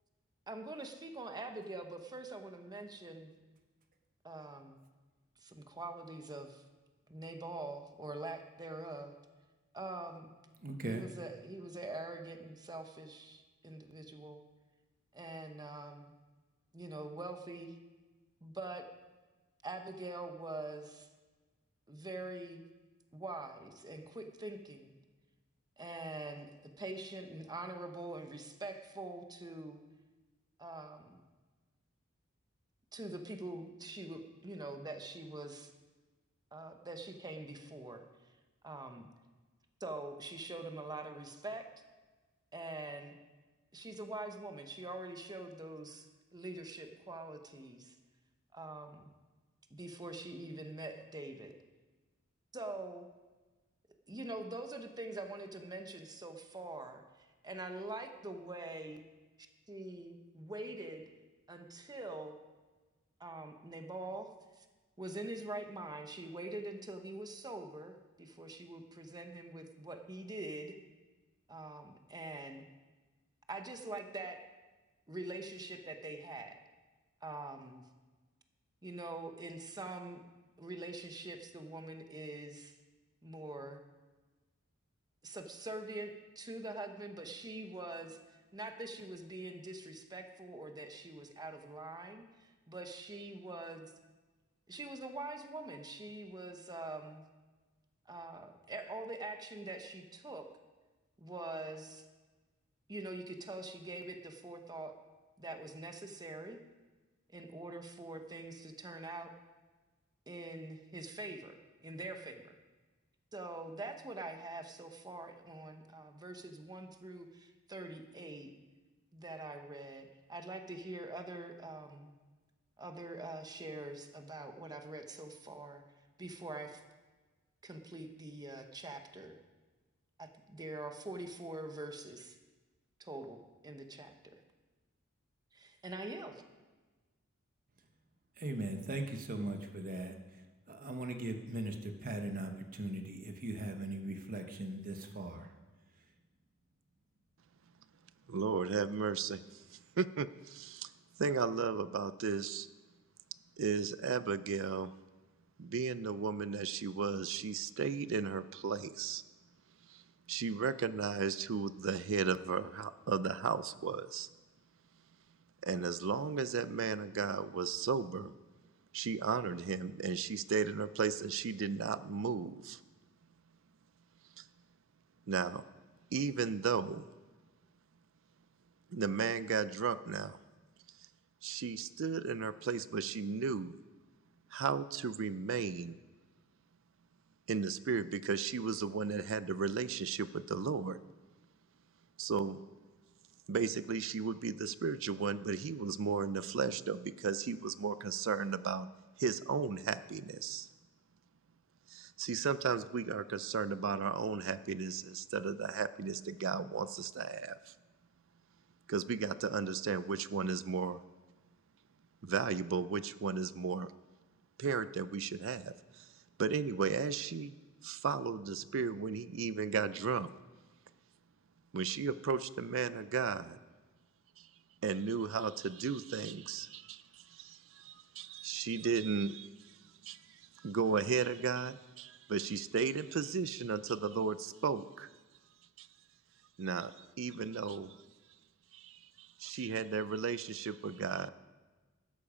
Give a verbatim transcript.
I'm going to speak on Abigail, but first I want to mention um, some qualities of Nabal, or lack thereof. Um, okay. He was a he was an arrogant and selfish individual, and um, you know, wealthy. But Abigail was very wise and quick thinking, and patient and honorable and respectful to um, to the people she you know that she was uh, that she came before. Um, so she showed him a lot of respect, and she's a wise woman. She already showed those leadership qualities um, before she even met David. So, you know, those are the things I wanted to mention so far. And I like the way she waited until um, Nabal was in his right mind. She waited until he was sober before she would present him with what he did. Um, and I just like that relationship that they had. Um, you know, in some relationships, the woman is more subservient to the husband, but she was, not that she was being disrespectful or that she was out of line, but she was, she was a wise woman. She was, um, uh, all the action that she took was, you know, you could tell she gave it the forethought that was necessary in order for things to turn out in his favor, in their favor. So that's what I have so far on uh, verses one through thirty-eight that I read. I'd like to hear other um, other uh, shares about what I've read so far before I complete the uh, chapter. I, there are forty-four verses total in the chapter. And I yield. Amen. Thank you so much for that. I want to give Minister Pat an opportunity if you have any reflection this far. Lord have mercy. Thing I love about this is Abigail, being the woman that she was, she stayed in her place. She recognized who the head of her of the house was. And as long as that man of God was sober, she honored him and she stayed in her place and she did not move. Now, even though the man got drunk now, she stood in her place, but she knew how to remain in the spirit because she was the one that had the relationship with the Lord. So basically, she would be the spiritual one, but he was more in the flesh, though, because he was more concerned about his own happiness. See, sometimes we are concerned about our own happiness instead of the happiness that God wants us to have. Because we got to understand which one is more valuable, which one is more parent that we should have. But anyway, as she followed the Spirit when he even got drunk, when she approached the man of God and knew how to do things, she didn't go ahead of God, but she stayed in position until the Lord spoke. Now, even though she had that relationship with God,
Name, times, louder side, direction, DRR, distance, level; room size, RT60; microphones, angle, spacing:
voice 1, 0.5-3.3 4.2-4.8 5.4-6.6 7.1-9.2 9.7-10.3 10.8-14.4 15.1-16.1 16.7-17.8 18.4-18.9 19.6-21.1 21.9-22.6 23.1-24.9 25.8-29.8 30.6-31.2 32.9-35.7 36.5-38.0 38.6-39.1 39.8-41.7 42.5-43.1 43.7-47.9 48.5-49.1 49.7-51.5 52.5-53.1 54.1-59.0 59.7-61.1 61.5-62.4 63.2-64.7 65.0-70.8 71.5-72.7 73.5-74.4 75.1-76.6 77.2-77.8 78.8-80.2 80.6-82.7 83.2-83.8 85.2-93.9 94.7-97.2 98.1-100.6 101.2-102.1 102.9-104.9 105.4-106.6 107.3-109.3 110.3-112.5 113.3-118.5 119.1-122.1 122.8-125.8 126.2-126.8 127.6-129.4 130.2-132.4 133.0-134.4 135.5-136.4, right 2 dB, 20° right, 6 dB, 1.0 m, -45 dB
voice 2, 10.6-11.1 138.4-145.5, right 1 dB, 40° right, 6 dB, 1.0 m, -40 dB
voice 3, 148.3-150.9 151.2-152.7 153.6-154.9 155.6-159.2 159.9-160.0 160.3-164.3 165.6-168.3 168.9-172.8 174.4-174.5 175.3-175.6 176.1-177.0 178.9-180.4 181.4-183.8 184.5-186.0 187.5-191.0 192.2-192.6 193.5-198.9 199.2-200.7 201.9-207.7 208.9-211.0 212.2-213.9 214.6-216.1 216.4-217.5 217.8-220.3 221.7-223.6 224.4-224.5 224.8-229.8 230.0-230.2 230.6-235.1 235.8-235.9 236.6-238.0 238.7-241.3, right 5 dB, 65° right, 16 dB, 0.5 m, -35 dB
12.5 x 11.5 x 5.0 m, 1.2 s
head